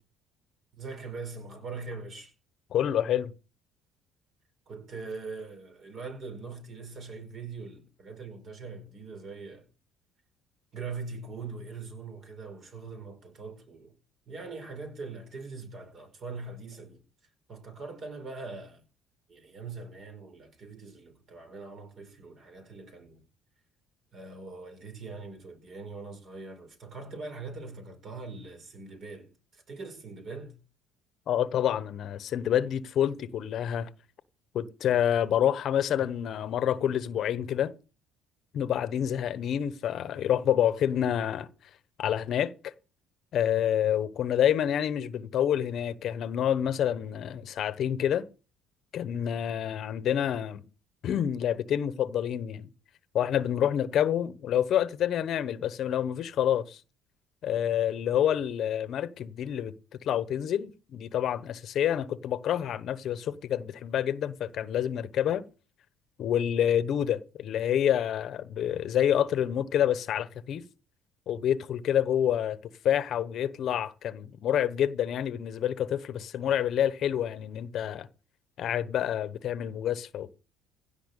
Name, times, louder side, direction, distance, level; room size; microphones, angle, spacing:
voice 1, 0.7-2.3 4.7-9.7 10.7-13.9 14.3-17.0 17.5-18.8 19.3-23.2 24.1-30.6, right 4 dB, 45° right, 5.1 m, -42 dB
voice 2, 2.7-3.3 31.3-33.9 34.5-37.7 38.5-41.5 42.0-42.7 43.3-48.2 48.9-50.6 51.0-52.7 53.1-56.8 57.4-59.7 60.0-65.4 66.2-70.6 71.3-72.6 72.8-78.1 78.6-80.3, left 10 dB, 55° left, 1.1 m, -28 dB
16.5 x 5.8 x 8.3 m
cardioid pair, 125°, 0 cm